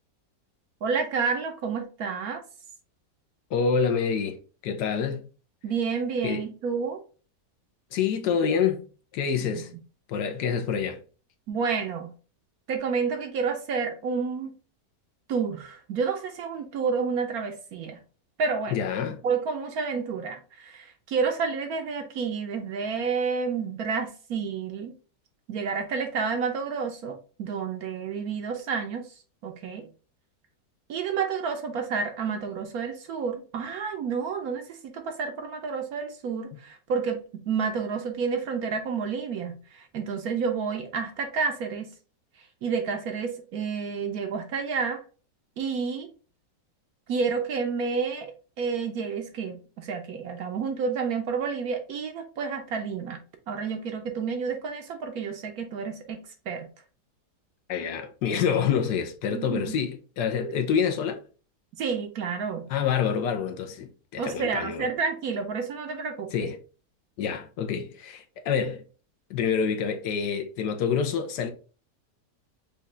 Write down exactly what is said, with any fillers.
Hola Carlos, ¿cómo estás? Hola Mary, ¿qué tal? Bien, bien. ¿Y ¿Qué- tú? Sí, todo bien. ¿Qué dices? Por, a- ¿qué haces por allá? Bueno, te comento que quiero hacer un tour. Yo no sé si es un tour o es una travesía, pero bueno, Ya, voy con mucha aventura. Quiero salir desde aquí, desde Brasil, llegar hasta el estado de Mato Grosso, donde viví dos años, ¿ok? Y de Mato Grosso pasar a Mato Grosso del Sur. Ay, no, no necesito pasar por Mato Grosso del Sur porque Mato Grosso tiene frontera con Bolivia. Entonces yo voy hasta Cáceres y de Cáceres eh, llego hasta allá y quiero que me eh, lleves, que, o sea, que hagamos un tour también por Bolivia y después hasta Lima. Ahora yo quiero que tú me ayudes con eso porque yo sé que tú eres experto. allá. Mira, no, no soy experto, pero sí. A ver, eh, ¿Tú vienes sola? Sí, claro. Ah, bárbaro, bárbaro. Entonces te, O te sea, va a ser acompaño. tranquilo, por eso no te preocupes. Sí, ya, ok. A ver, primero ubícame. Eh, de Mato Grosso, sal-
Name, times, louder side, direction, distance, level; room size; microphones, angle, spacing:
voice 1, 0.8-2.4 5.6-7.0 9.4-9.6 11.5-12.1 12.7-14.5 15.3-18.0 18.4-18.8 19.2-24.9 25.5-29.1 29.4-29.9 30.9-41.9 42.6-45.0 45.6-46.1 47.1-53.2 53.5-56.7 59.3-59.8 60.4-60.5 61.8-62.7 64.2-66.3, right 5 dB, 65° right, 1.0 m, -30 dB
voice 2, 3.5-4.4 4.6-5.2 6.2-6.4 7.9-8.9 9.1-9.7 10.1-11.0 18.7-19.2 57.7-61.2 62.7-64.9 66.3-66.6 67.2-68.8 69.3-71.5, left 6 dB, 75° left, 1.2 m, -27 dB
5.3 x 2.3 x 3.7 m
omnidirectional pair, 1.9 m